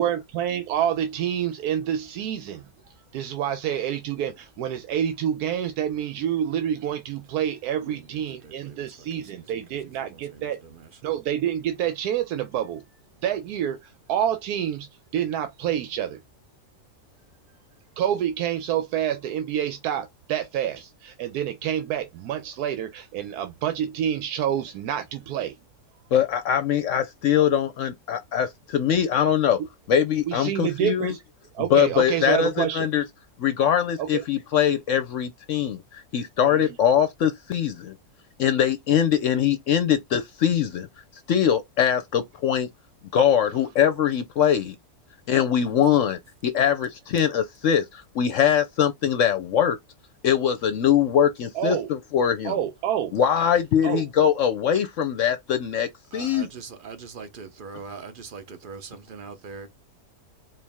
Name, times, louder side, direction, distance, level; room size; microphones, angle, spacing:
voice 1, 0.0-2.6 3.1-10.6 11.0-12.8 13.2-16.2 18.0-25.5 30.3-31.2 31.6-32.9 34.0-34.2 36.4-36.7 51.5-51.9 52.4-53.1 53.8-54.0, right 10 dB, 85° right, 1.1 m, -28 dB
voice 2, 8.4-9.1 9.3-9.5 10.1-11.2 56.1-59.8, right 5 dB, 45° right, 0.7 m, -42 dB
voice 3, 26.1-29.6 29.9-31.1 31.7-33.0 33.4-37.9 38.4-40.9 41.3-42.7 43.1-44.8 45.3-49.8 50.2-52.6 53.1-56.5, left 9 dB, 65° left, 0.9 m, -22 dB
4.5 x 2.5 x 3.5 m
omnidirectional pair, 1.6 m